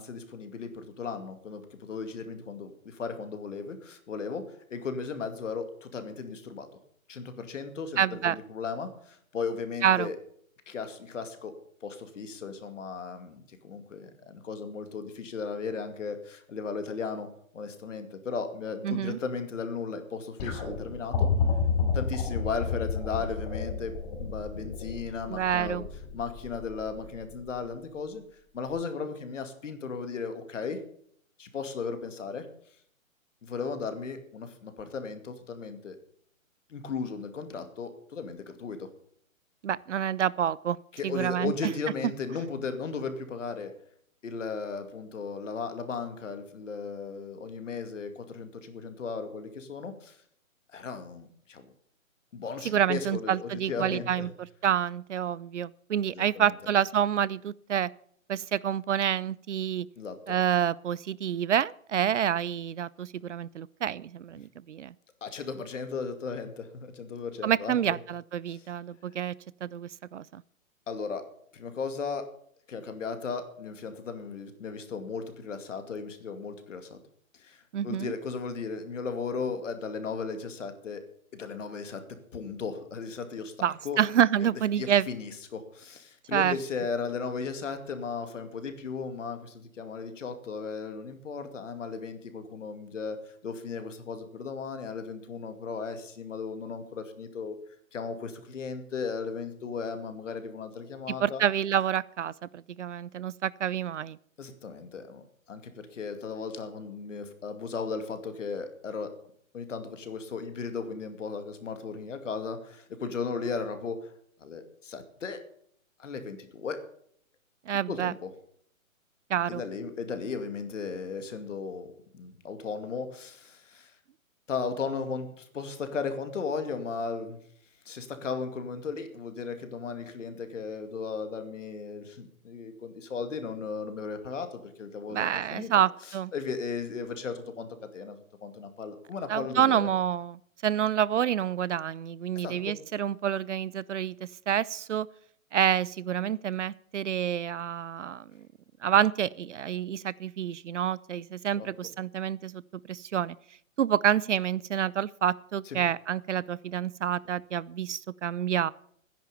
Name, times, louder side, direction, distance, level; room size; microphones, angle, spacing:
voice 1, 0.0-6.7 7.1-10.2 10.7-11.5 11.8-17.3 17.5-21.3 21.9-25.9 26.1-28.2 28.5-30.8 31.4-32.5 33.4-36.0 36.7-38.9 40.9-43.7 44.2-50.2 50.7-51.7 52.3-54.3 56.1-56.5 60.0-60.4 65.2-68.0 68.5-68.7 70.9-71.2 71.5-72.3 72.7-77.0 77.3-81.0 81.3-82.0 82.3-83.5 83.8-84.0 84.8-97.6 97.9-101.4 104.4-105.2 105.5-109.1 109.5-114.1 114.4-115.4 116.0-116.8 117.7-118.3 119.5-121.9 122.1-123.9 124.5-127.4 127.9-135.7 136.3-139.9 142.4-142.7 151.5-151.7 155.7-155.8, left 5 dB, 60° left, 2.4 m, -36 dB
voice 2, 8.0-8.4 9.8-10.1 18.8-19.2 25.3-25.9 39.6-40.8 41.0-41.7 52.6-57.9 58.3-59.9 60.3-64.9 67.4-70.4 77.7-78.1 83.6-85.1 86.3-86.6 101.2-104.2 117.7-118.1 119.3-119.6 135.1-136.3 139.3-145.1 145.5-148.2 148.8-152.6 152.9-153.4 153.8-158.7, right 9 dB, 60° right, 0.5 m, -28 dB
sound 1, 20.4-27.6 28.7-28.8, left 7 dB, 30° left, 4.6 m, -30 dB
13.5 x 10.5 x 6.9 m
hypercardioid pair, 155°, 41 cm